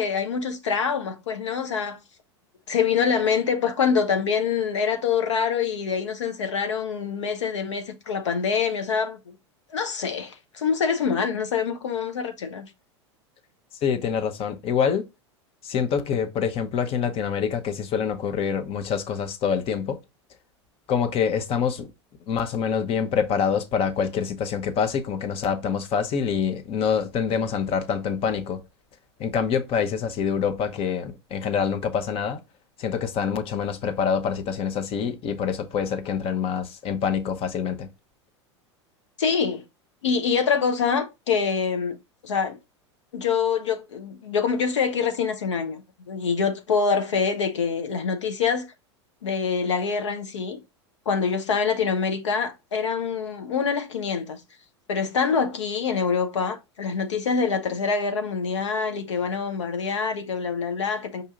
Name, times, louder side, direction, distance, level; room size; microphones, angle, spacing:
voice 1, 0.0-2.0 2.7-9.2 9.7-12.6 39.2-39.6 40.0-42.0 42.2-42.6 43.1-48.7 49.2-50.6 51.1-54.4 54.9-61.2, left 6 dB, 85° left, 1.0 m, -25 dB
voice 2, 13.8-15.0 15.6-20.0 20.9-21.9 22.3-28.6 29.2-32.4 32.8-37.9, left 7 dB, 40° left, 0.9 m, -26 dB
5.3 x 2.7 x 3.6 m
hypercardioid pair, 95°, 15 cm